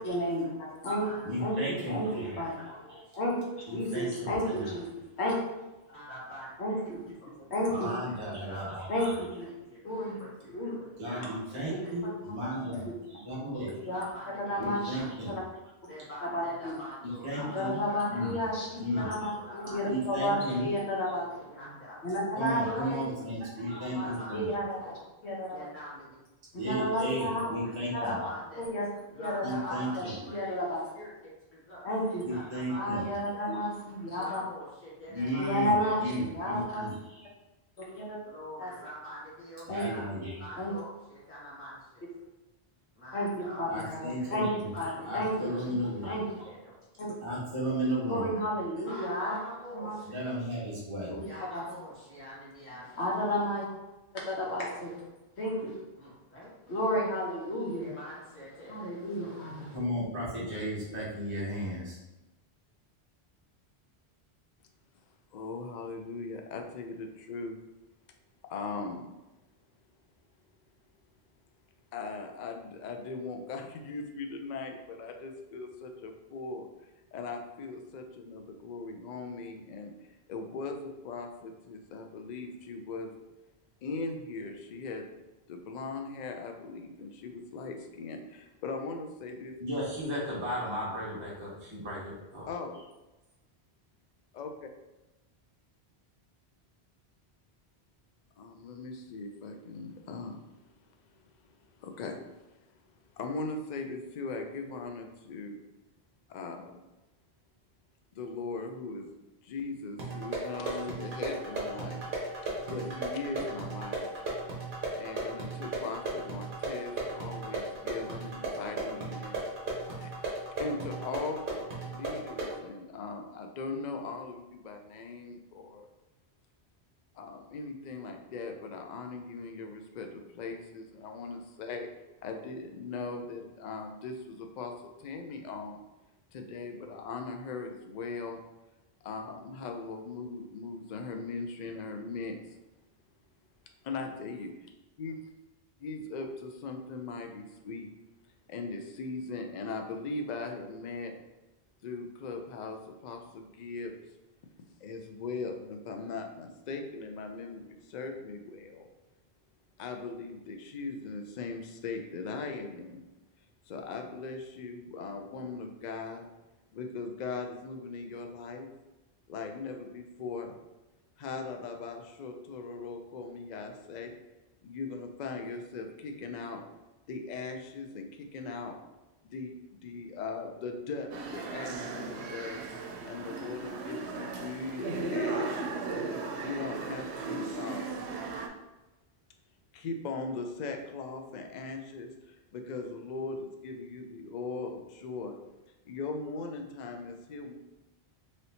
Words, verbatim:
Amen. Thank you, We thank you, thank you, thank you, Father. Thank you, We thank Jesus. you, Thank you, Jesus. Thank you, thank you, Jesus. Thank you, thank you, Jesus. Glory, glory. God, we thank you. Manda, Sunday. Ya katana We masha thank you. katana rabasi. We thank you. Mm, Rababania shi mm. rabasi We thank you. rabashi rabasi. Yana Come on, come on, rabasi saints. We thank you tonight. rabashi rabasi. Yeah, hey, Nanabaria we thank you. rabakuya We thank rabaya you. shi rabasi. Thank you, We God. thank you. Aya rabasi rabasi. Mm, Yanamashi mm, mm, mm. rabasi. Thank you. Hallelujah. Thank you. Thank you, Father I God. thank you. Thank you, Father. I Thank you, feel him in the Jesus. room. Thank you. Thank you. I feel him in the Glory, room. hallelujah. Let him have his way. Thank you. Glory, hallelujah. Hallelujah, Father. Come on, Prophet Jay, is back in your hands. Oh, hallelujah. I tell you the truth. Um, I, I, I didn't want God to use me tonight, but I just feel such a pull, and I feel such another glory on me. And it was a prophetess. I believe she was in here. She had the blonde hair, I believe, and she was light skinned. But I want to say this. Yeah, she's at the bottom. I'll bring her back up. She's right here. Oh. oh. Okay. Um, let me see if I can. Um, okay. I want to say this too. I give honor to uh, the Lord, who is Jesus, who is not only the head of my life, but He is my life. And to Prophet Montez, always giving, inviting me, and to all leaders. And um, I don't know all of you by name or um, anything like that, but I honor you in your respective places. And I want to say, I didn't know that um, this was Apostle Tammy on today, but I honor her as well. Um, how the Lord move, moves in her ministry and her midst. And I tell you, he's, he's up to something mighty sweet in this season. And I believe I have met through Clubhouse Apostle Gibbs as well. If I'm not mistaken, and my memory served me well, I believe that she's in the same state that I am in. So I bless you, uh, woman of God, because God is moving in your life like never before. You're going to find yourself kicking out the ashes and kicking out the the uh, the dust, the ashes and the dust, and the Lord is giving you the ashes. You don't have to um, keep on the sackcloth and ashes, because the Lord is giving you the oil of joy. Your morning time is here.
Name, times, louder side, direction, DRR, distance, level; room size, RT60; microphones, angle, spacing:
voice 1, 0.0-1.0 1.4-2.5 3.2-4.9 5.2-5.4 6.6-7.0 7.5-7.9 8.9-9.1 9.4-9.5 9.8-10.2 10.5-10.7 11.6-11.8 12.8-12.9 13.8-14.0 14.4-15.0 15.3-15.4 16.2-16.7 17.4-18.8 19.1-21.2 22.0-23.0 23.7-25.6 26.5-27.4 27.9-28.3 28.6-28.9 29.2-30.8 31.8-32.2 32.7-34.4 35.4-36.8 37.8-38.2 38.6-38.7 39.7-39.8 40.6-40.7 43.1-43.3 43.6-44.5 44.8-45.3 45.6-45.7 46.0-46.2 47.0-47.1 48.1-49.4 49.7-50.0 51.1-51.2 51.5-51.6 53.0-53.7 54.1-54.9 55.4-55.8 56.7-57.9 58.7-59.7, equal, 85° left, -2 dB, 1.3 m, -32 dB
voice 2, 0.7-1.9 2.4-2.7 3.0-3.3 4.5-4.7 5.2-5.5 5.9-9.8 10.2-12.7 13.3-15.3 15.8-18.3 18.9-19.8 20.2-22.0 22.6-25.0 25.5-26.2 26.9-28.7 29.1-33.5 34.1-36.9 38.2-42.1 42.9-44.3 44.7-45.7 46.4-46.7 48.8-50.3 51.2-52.9 54.3-54.7 55.6-55.7 55.9-56.8 57.8-59.4, equal, 10° left, -9 dB, 1.4 m, -46 dB
voice 3, 1.2-3.2 3.7-4.8 7.7-9.1 11.0-13.8 14.6-15.4 17.2-17.8 18.1-18.4 18.8-19.1 19.9-20.7 21.1-21.2 22.4-24.5 26.6-28.2 29.4-30.2 32.2-33.1 35.1-37.3 39.7-40.4 43.7-46.5 47.2-48.3 50.0-51.1 59.7-62.0 89.6-92.5, equal, 30° right, -6 dB, 1.0 m, -34 dB
voice 4, 65.3-67.6 68.4-69.1 71.9-79.9 80.3-83.1 83.8-85.0 85.5-89.6 92.5-92.8 94.3-94.7 98.4-100.4 101.8-102.6 103.1-105.6 106.3-106.8 108.1-109.1 109.4-112.0 112.7-114.1 115.0-119.4 119.9-120.1 120.6-125.9 127.1-131.9 132.2-135.8 136.3-138.4 139.0-142.4 143.8-144.5 145.0-145.3 145.8-147.9 148.5-151.1 151.8-153.9 154.8-158.8 159.8-163.0 163.7-166.3 166.7-168.7 169.3-170.5 171.2-174.1 174.6-176.6 177.1-178.7 179.2-179.6 179.8-182.6 183.0-185.8 186.4-188.0 189.7-195.4 195.9-197.5, left 4 dB, 55° left, 4 dB, 0.5 m, -39 dB
sound 1, 110.0-122.6, right 2 dB, 55° right, 1.1 m, -36 dB
sound 2, 181.1-188.5, right 3 dB, 90° right, 0.9 m, -36 dB
4.0 x 3.3 x 2.8 m, 1.0 s
omnidirectional pair, 1.1 m